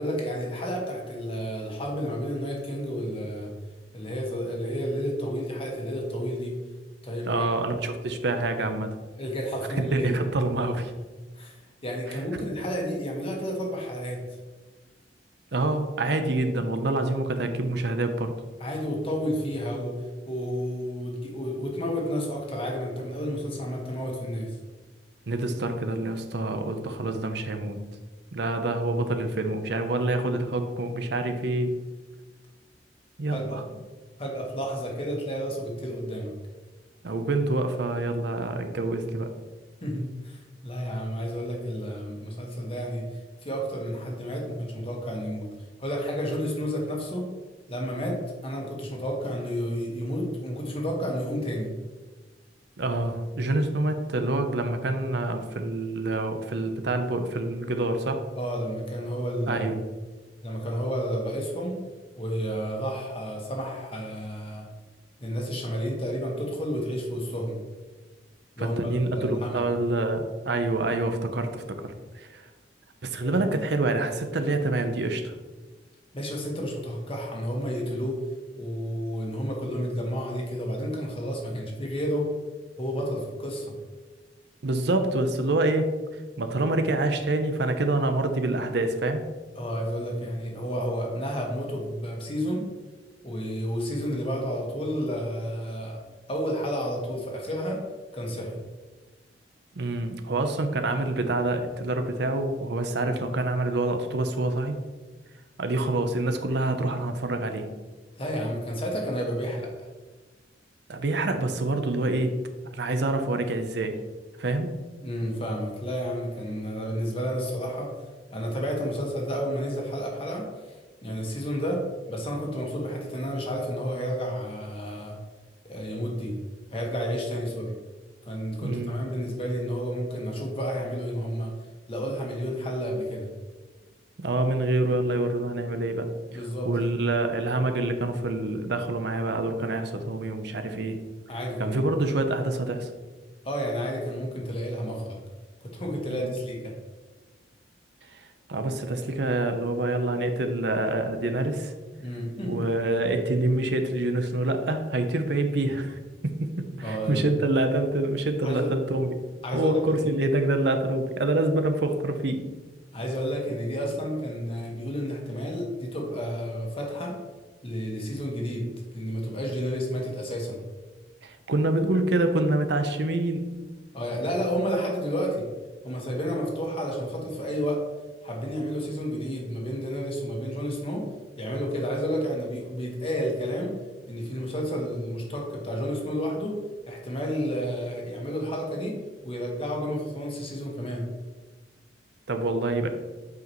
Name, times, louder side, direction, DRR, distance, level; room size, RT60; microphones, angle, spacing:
voice 1, 0.0-3.5 3.9-6.6 7.0-7.5 9.2-10.2 11.3-11.6 11.8-14.2 18.6-20.0 20.3-24.6 33.3-33.4 33.7-33.8 34.2-36.3 39.8-43.0 43.4-45.5 45.8-47.3 47.7-48.2 48.4-51.7 58.4-59.7 60.4-61.8 62.2-64.7 65.2-67.6 68.6-69.6 73.2-73.4 76.1-78.2 78.6-82.3 82.8-83.7 89.6-92.7 93.2-96.0 96.3-97.8 98.1-98.6 103.0-103.1 108.1-109.7 115.0-117.9 118.3-120.5 121.0-121.8 122.1-125.2 125.6-126.3 126.7-127.7 128.3-131.5 131.9-133.3 136.3-136.7 141.3-141.8 143.4-145.2 145.6-146.7 152.0-152.6 156.8-157.4 158.4-158.7 159.4-160.0 162.9-167.2 167.6-170.6 173.9-175.5 175.8-177.8 178.2-181.0 181.4-183.7 184.1-186.6 186.9-189.0 189.2-191.1, equal, 35° left, 0 dB, 1.4 m, -31 dB
voice 2, 7.3-8.9 9.8-10.9 15.5-18.3 25.3-27.8 28.3-31.8 33.2-33.6 37.0-39.3 52.8-58.2 59.5-59.8 68.6-72.5 73.0-75.3 84.6-85.9 86.4-89.2 99.8-104.8 105.6-107.7 110.9-112.4 112.7-114.0 114.4-114.8 128.6-129.0 134.2-141.0 141.6-142.9 146.1-146.3 148.1-151.7 152.4-159.1 159.5-162.5 171.2-173.5 192.3-192.9, right 2 dB, 70° right, 7 dB, 0.7 m, -26 dB
8.2 x 5.0 x 3.1 m, 1.3 s
head